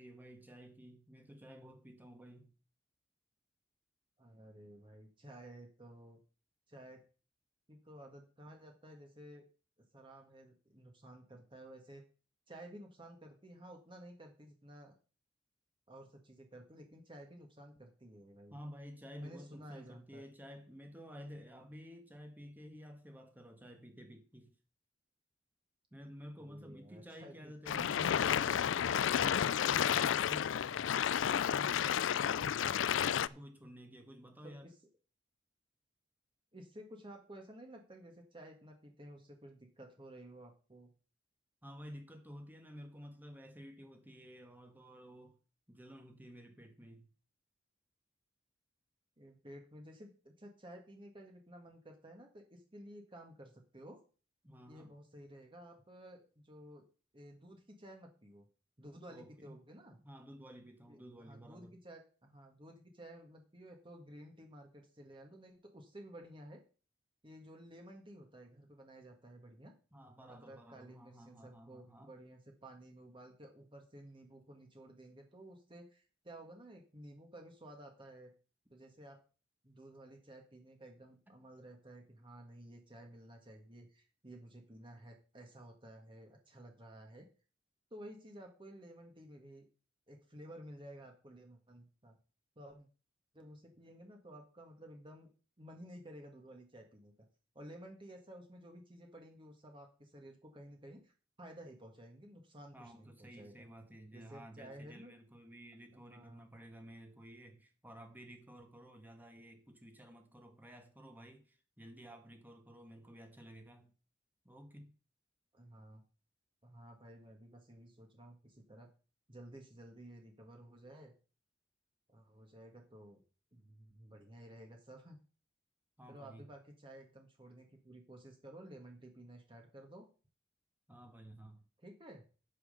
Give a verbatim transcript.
ये भाई चाय की, मैं तो चाय बहुत पीता हूँ भाई। अरे भाई चाय तो चाय की तो आदत कहा जाता है जैसे शराब है नुकसान करता है, वैसे चाय भी नुकसान करती है। हाँ उतना नहीं करती जितना और सब चीजें करती, लेकिन चाय भी नुकसान करती है भाई। हाँ भाई, चाय भी मैंने बहुत सुना है नुकसान जहाँ करती है। तक। चाय मैं तो आधे अभी चाय पी के ही आपसे बात कर रहा हूँ, चाय पीते पीते मेरे मेरे को मतलब अरे इतनी यार चाय चाय की भी आदत है ना कि मैं चाय पीता हूँ तो मेरे को मन नहीं करता चाय को चाय को भी छोड़ने की। कुछ बताओ तो यार। इस इससे कुछ आपको ऐसा नहीं लगता कि जैसे चाय इतना पीते हैं उससे कुछ दिक्कत हो रही हो आपको? हाँ भाई, दिक्कत तो होती है ना मेरे को, मतलब एसिडिटी होती है और तो और वो जलन होती है मेरे पेट में। ये पेट में जैसे, अच्छा चाय पीने का जब इतना मन करता है ना तो इसके लिए काम कर सकते हो। हाँ ये हाँ। बहुत सही रहेगा। आप जो ए, दूध की चाय मत पियो। दूध वाली ओके। पीते होगे ना? हाँ, दूध वाली पीता हूँ, ये- दूध वाली हाँ दूध बराबर। की चाय, हाँ दूध की चाय मत पियो। या तो ग्रीन टी मार्केट से ले आ लो, नहीं तो उससे भी बढ़िया है ये जो लेमन टी होता है घर पे बनाया जाता है बढ़िया। हाँ बराबर अदरक बराबर, काली हाँ मिर्च हाँ इन हाँ हाँ सबको हाँ हाँ। बढ़िया से पानी में उबाल के ऊपर से नींबू को निचोड़ देंगे तो उससे क्या होगा ना, एक नींबू का भी स्वाद आता है। तो जैसे आप दूध वाली चाय पीने का एकदम अमल रहता है कि हाँ नहीं ये चाय मिलना चाहिए, ये मुझे पीना है, ऐसा होता है, अच्छा लग रहा है। तो वही चीज आपको लेमन टी में भी एक फ्लेवर मिल जाएगा आपको लेमन का। तो आप जब उसे पियेंगे ना तो आपका मतलब एकदम मन ही नहीं करेगा दूध वाली चाय पीने का। और लेमन टी ऐसा है, उसमें जो भी चीजें पड़ेंगी वो सब आपके शरीर को कहीं ना कहीं फायदा ही पहुंचाएंगे, नुकसान हाँ, कुछ वो तो नहीं सही सही पहुंचाएगा। बात है। जे- जैसे हाँ, जल्द चाय से है जल्द ना। मेरे को भी रिकवरी करना हाँ पड़ेगा मेरे को ये। और आप भी रिकवर करो, ज़्यादा ये कुछ विचार मत करो, प्रयास करो भाई। जल्दी आप रिकवर करो, मेरे को भी अच्छा लगेगा। ओके। हाँ हाँ भाई, मैं भी बस यही सोच रहा हूँ किसी तरह जल्दी से जल्दी ये रिकवर हो जाए। हो जाएगा तो बढ़िया ही रहेगा सब। हाँ चलो आप भाई। भी बाकी चाय एकदम छोड़ने की पूरी कोशिश करो, लेमन टी पीना स्टार्ट कर दो। हाँ भाई हाँ। ठीक है।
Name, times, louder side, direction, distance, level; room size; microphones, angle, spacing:
voice 1, 0.0-2.5 18.5-24.5 25.9-31.0 31.5-34.7 41.6-45.4 45.7-47.1 54.4-54.9 59.1-59.5 60.0-61.8 69.9-72.1 102.7-113.9 114.4-114.9 126.0-126.5 130.9-131.6, equal, 10° right, 1.6 m, -52 dB
voice 2, 4.2-6.2 6.7-7.1 7.7-9.5 9.9-12.0 12.5-15.0 15.9-18.6 19.2-20.2 26.4-27.5 33.3-33.4 34.4-34.7 36.5-40.9 49.2-54.0 54.7-56.9 57.1-58.5 58.8-60.0 60.9-66.6 67.2-69.7 70.3-78.3 78.7-79.2 79.6-87.3 87.9-89.7 90.1-92.2 92.6-92.9 93.3-95.3 95.6-97.1 97.6-103.7 104.1-105.1 106.0-106.5 115.5-116.0 116.6-118.9 119.3-121.1 122.1-123.2 123.5-125.2 126.1-130.1 131.8-132.2, right 1 dB, 25° right, 1.9 m, -54 dB
sound 1, 27.7-33.3, left 9 dB, 85° left, 0.4 m, -31 dB
8.4 x 6.4 x 6.7 m
head